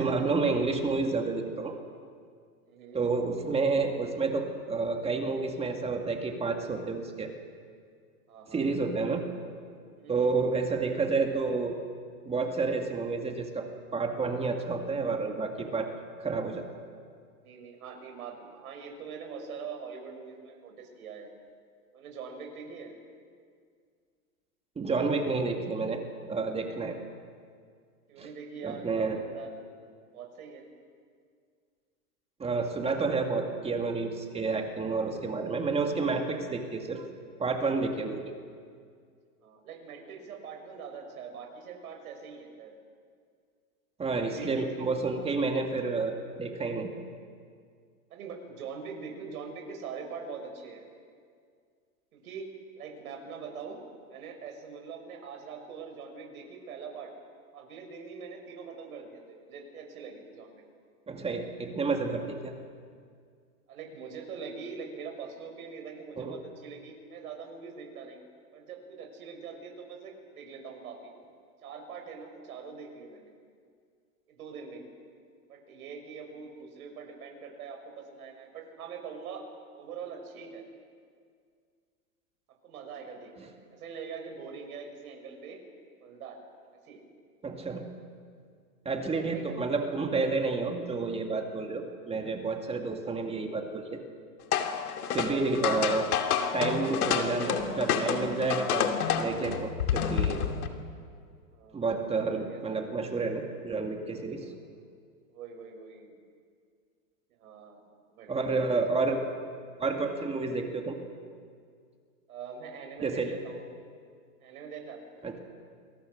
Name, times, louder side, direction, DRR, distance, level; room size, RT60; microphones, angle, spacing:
voice 1, 0.0-1.7 2.9-7.3 8.5-9.3 10.1-11.8 12.3-15.9 16.2-16.6 24.8-26.0 26.3-27.0 28.2-28.3 28.6-29.2 32.4-37.0 37.4-38.3 44.0-46.9 61.1-62.5 66.2-66.4 87.4-87.8 88.9-94.0 95.1-96.1 96.5-98.9 99.2-100.4 101.7-104.5 108.3-109.2 109.8-111.0 113.0-113.3 115.2-115.4, right 4 dB, 15° right, 4 dB, 2.1 m, -30 dB
voice 2, 2.6-3.0 8.3-8.8 10.0-10.4 17.4-21.3 21.9-22.9 28.1-29.7 30.1-30.7 39.4-42.7 44.2-45.3 48.1-50.8 52.1-53.8 54.1-57.1 57.5-60.6 63.7-68.2 68.5-71.1 71.6-73.3 74.3-74.9 75.5-77.8 78.1-79.5 79.7-80.6 82.6-85.6 86.0-86.4 86.8-87.0 89.3-89.8 95.6-95.7 101.5-101.9 102.2-102.6 104.4-104.7 105.3-106.1 107.4-107.8 108.1-108.7 109.0-109.2 112.3-113.6 114.4-115.2, right 5 dB, 70° right, 2 dB, 6.6 m, -43 dB
sound 1, 94.5-100.7, left 7 dB, 75° left, 2.6 m, -29 dB
28.5 x 22.5 x 6.6 m, 2.1 s
hypercardioid pair, 130°, 45 cm